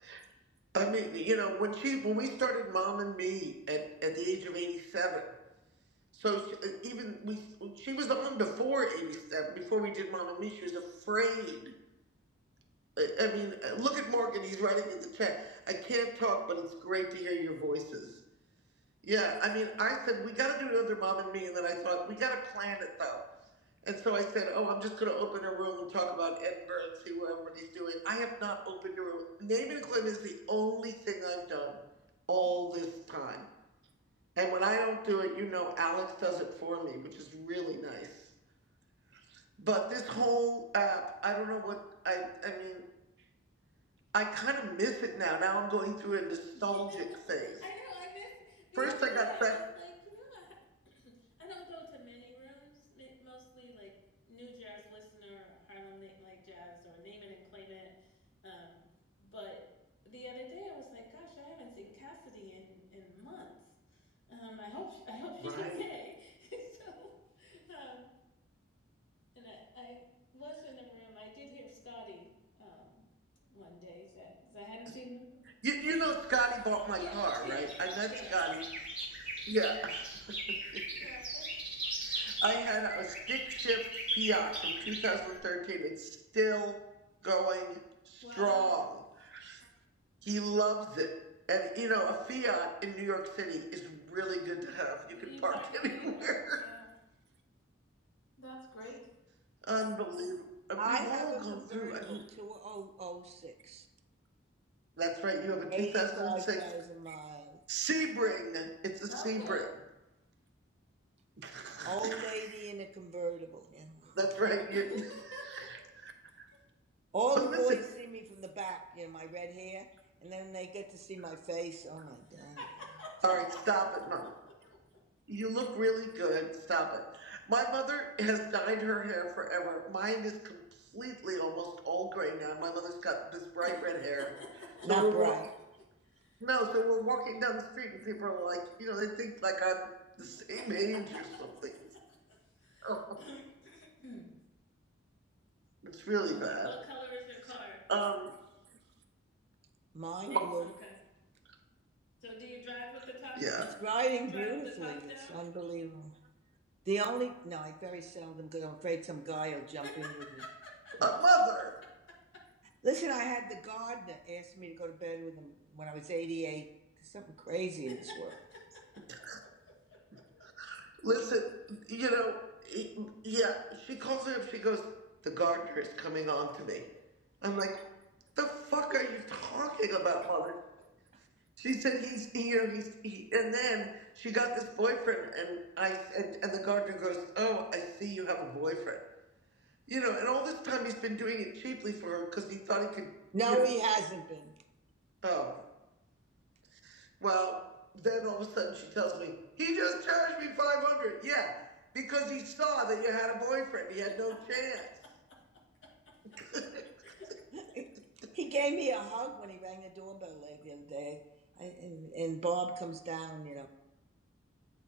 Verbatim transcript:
I mean, you know, when she when we started Mom and Me at, at the age of eighty-seven, so she, even we she was on before eighty-seven, before we did Mom and Me. She was afraid. I mean, look at Morgan. He's writing in the chat. I can't talk, but it's great to hear your voices. Yeah, I mean, I said, we got to do another Mom and Me, and then I thought, we got to plan it, though. And so I said, oh, I'm just going to open a room and talk about Edinburgh and see what everybody's doing. I have not opened a room. Name and Claim is the only thing I've done all this time. And when I don't do it, you know Alex does it for me, which is really nice. But this whole app, I don't know what, I I mean, I kind of miss it now. Now I'm going through a nostalgic phase. I know, I miss it. First I got back. Like, you know, I don't go to many rooms, mostly like New Jazz Listener, Harlem Like Jazz, or Name It and Claim It. Um, but the other day I was like, gosh, I haven't seen Cassidy in, in months. Um, I hope I hope she's right. Okay. so, um, and I, I was in the room. I did hear Scotty um, one day say, because I hadn't seen him. You, you know Scotty bought my yeah, car, right? I met Scotty. Yeah. I had a stick shift Fiat from two thousand thirteen. It's still going strong. Wow. He loves it. And, you know, a Fiat in New York City is really good to have. You can park anywhere. That's great. Unbelievable. I have a convertible to a oh six. That's right. You have a two thousand six Sebring. It's a okay. Sebring. Old lady in a convertible. Yeah. That's right. You... All so the boys listen. see me from the back, you know, my red hair, and then they get to see my face. Oh my God. All right, stop it, Mom. You look really good. Stop it. My mother has dyed her hair forever. Mine is completely almost all gray now. My mother's got this bright red hair. So Not bright. No, so we're walking down the street and people are like, you know, they think like I'm the same age or something. Oh. It's really bad. What color is your car? Um, Mine blue. Okay. So do you drive with the top down? Yeah. It's riding beautifully. It's unbelievable. The only, no, I very seldom because I'm afraid some guy will jump in with me. A mother! Listen, I had the gardener ask me to go to bed with him when I was eighty-eight. There's something crazy in this world. Listen, you know, yeah, she calls me up, she goes, the gardener is coming on to me. I'm like, the fuck are you talking about, mother? She said he's, you know, he's, he, and then she got this boyfriend, and I, and, and the gardener goes, oh, I see you have a boyfriend. You know, and all this time he's been doing it cheaply for her because he thought he could. No, you know, he hasn't been. Oh. Well, then all of a sudden she tells me, he just charged me five hundred dollars. Yeah, because he saw that you had a boyfriend. He had no chance. He gave me a hug when he rang the doorbell like the other day. I, and, and Bob comes down, you know.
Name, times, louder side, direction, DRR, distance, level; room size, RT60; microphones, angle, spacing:
voice 1, 0.7-5.2 6.2-11.7 13.0-18.1 19.0-23.2 23.9-31.8 32.3-33.4 34.4-38.1 39.6-41.8 42.0-42.8 44.1-47.6 48.8-49.5 65.4-65.8 75.6-78.6 79.5-80.4 80.7-81.1 82.0-86.8 87.2-87.8 88.1-88.9 89.2-89.7 90.2-91.1 91.5-96.6 99.7-102.2 105.0-106.6 107.1-107.2 107.7-109.6 111.4-112.4 114.2-114.9 115.5-115.6 116.0-116.1 117.3-117.8 123.2-124.2 125.3-130.6 130.9-134.3 134.9-135.3 136.4-139.8 140.2-141.2 142.8-143.2 145.8-146.7 147.9-148.3 150.3-150.4 153.4-153.7 161.0-161.7 169.1-169.4 170.4-174.9 175.2-176.8 177.4-177.8 178.4-180.5 181.6-189.0 189.9-193.1 193.5-193.7 195.2-195.5 196.8-197.6 197.9-201.6 201.9-204.8 206.4-207.1, right 3 dB, 60° right, 5 dB, 0.7 m, -33 dB
voice 2, 46.5-50.6 50.8-51.1 51.4-53.9 54.3-57.9 58.4-58.8 59.2-59.6 60.0-63.5 64.3-67.1 67.4-68.1 69.3-70.0 70.3-72.3 72.6-73.0 73.4-75.4 77.0-77.7 78.1-78.3 81.0-81.5 88.2-88.8 95.1-96.9 98.4-99.1 109.1-109.7 114.7-115.9 122.3-123.6 133.6-135.0 136.2-136.7 140.2-141.0 141.3-141.8 142.1-144.3 146.2-147.8 150.2-151.0 152.2-153.4 154.1-155.4 157.9-158.1 159.8-161.0 167.9-169.0 169.9-170.0 170.3-170.5 176.3-176.4 179.3-179.4 204.1-204.4 205.3-205.4 206.1-206.4 207.0-207.3, left 1 dB, 85° left, -1 dB, 1.6 m, -48 dB
sound 1, 75.8-85.4, right 1 dB, 5° right, 1.1 m, -39 dB
voice 3, 100.8-103.9 105.7-107.6 111.8-114.1 117.1-119.9 120.2-122.6 134.8-135.4 149.9-150.7 153.8-156.1 156.9-160.2 161.0-161.1 162.8-166.7 167.1-168.3 193.3-194.5 207.5-207.9 208.3-211.2 211.6-213.7, right 4 dB, 35° right, 8 dB, 0.3 m, -37 dB
8.6 x 3.4 x 4.2 m, 0.93 s
head